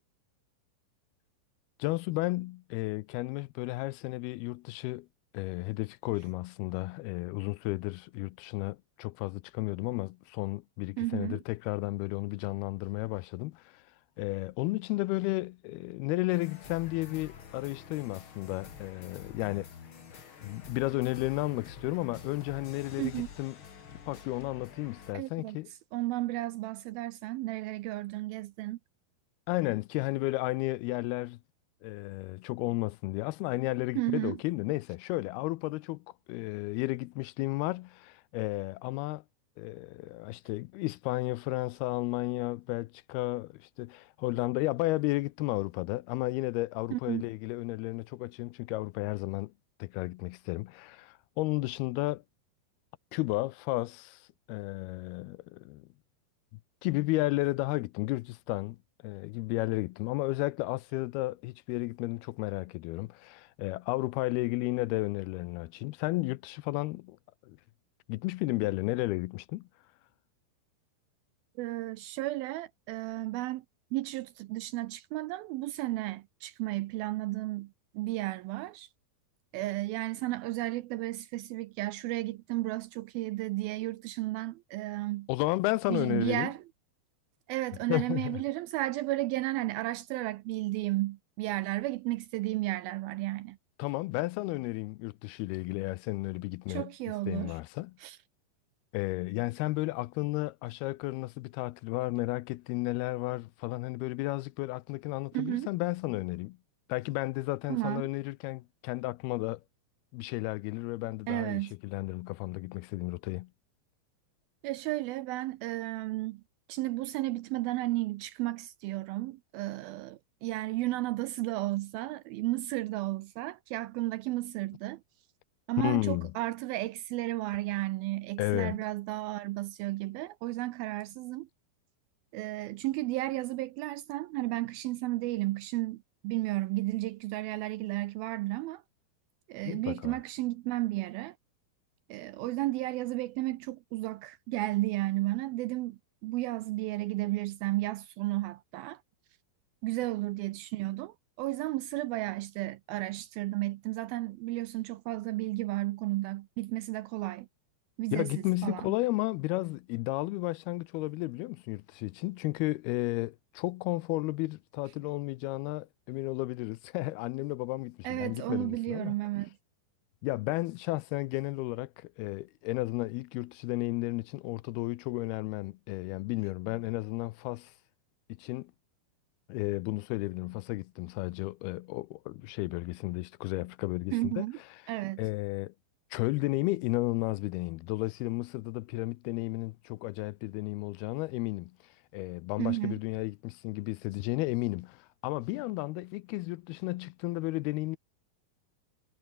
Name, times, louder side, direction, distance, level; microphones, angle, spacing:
voice 1, 1.8-5.1 5.3-13.8 14.2-19.7 20.4-23.6 24.1-25.7 29.5-31.4 31.8-39.2 39.6-49.5 49.8-52.2 53.1-55.9 56.8-58.8 59.0-67.2 67.5-67.6 68.1-69.7 85.3-86.5 87.9-88.4 93.8-96.9 97.3-97.9 98.9-106.6 106.9-109.6 110.1-113.5 125.8-126.3 128.4-128.8 139.6-140.2 158.1-169.2 170.2-177.7 178.4-178.7 179.5-184.4 185.2-185.7 186.1-191.7 192.1-198.0, left 20 dB, 85° left, 2.5 m, -33 dB
voice 2, 11.0-11.4 23.0-23.3 25.1-25.6 25.9-28.8 34.0-34.4 46.9-47.2 71.6-73.7 73.9-78.9 79.5-85.3 85.9-86.6 87.5-93.6 96.7-97.6 98.0-98.2 105.3-105.7 107.7-108.0 111.3-111.7 114.6-116.4 116.7-125.0 125.7-131.5 132.3-138.8 139.5-141.4 142.1-149.0 149.8-157.5 158.0-158.3 158.6-158.9 168.0-169.5 184.1-184.6 184.9-185.2 192.6-193.0, right 18 dB, 80° right, 2.4 m, -33 dB
sound 1, 16.3-25.1, left 7 dB, 40° left, 2.2 m, -48 dB
omnidirectional pair, 4.5 m